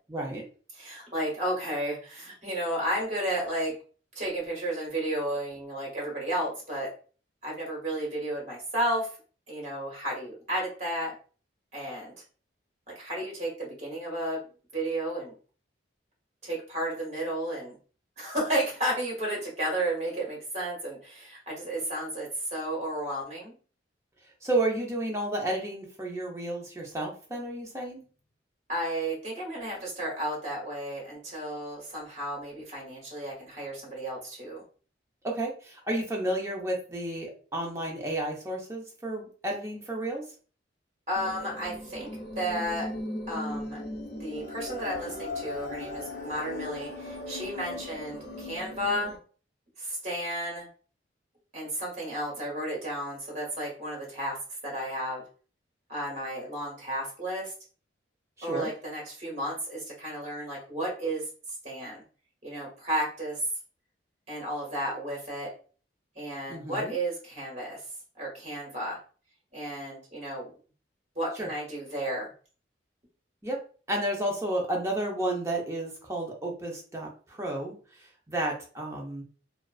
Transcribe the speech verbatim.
Right. Like, okay, you know, I'm good at like taking pictures and videoing like everybody else, but I've never really videoed myself. You know, how do you edit that? And like, how do you take the beginning of a video and take part of the middle and like, how do you put it together and make it make sense? And I just, it sounds, it's so overwhelming. So are you doing all the editing for your reels yourself then, are you saying? I think I'm gonna have to start out that way until somehow maybe financially I can hire somebody else to. Okay. Are you familiar with the online A I sources for editing for reels? Um, I think that um, the person that I'm listening to, her name is Modern Millie. She mentioned Canva, Stan, and something else. I wrote it down, so that's like one of the tasks that I have on my long task list over Sure. like the next few months is to kind of learn like what is Stan, you know, practice and all of that with it. And what Mhm. is Canvas or Canva? And, you know, what can Sure. I do there? Yep. And there's also another one that is called Opus dot Pro that um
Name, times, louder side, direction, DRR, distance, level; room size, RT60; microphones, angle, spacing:
voice 1, 0.1-0.5 24.4-28.0 35.2-40.2 58.4-58.7 66.5-67.0 71.4-71.5 73.4-73.6 73.9-79.2, right 1 dB, 15° right, -1 dB, 0.5 m, -32 dB
voice 2, 0.7-3.7 4.1-6.9 7.4-9.1 9.5-11.1 11.7-12.1 12.9-14.4 14.7-15.3 16.4-17.7 18.2-23.5 28.7-34.6 41.1-42.1 42.4-42.9 43.3-43.8 44.2-49.1 49.8-50.7 51.5-54.4 54.6-55.2 55.9-57.5 58.4-61.2 61.6-62.0 62.4-63.4 64.3-65.5 66.1-67.8 68.2-69.0 69.5-70.5 71.1-72.3, right 1 dB, 35° right, -2 dB, 1.1 m, -33 dB
sound 1, 41.2-49.2, left 1 dB, 55° left, 0.5 m, -38 dB
2.3 x 2.3 x 2.3 m, 0.39 s
head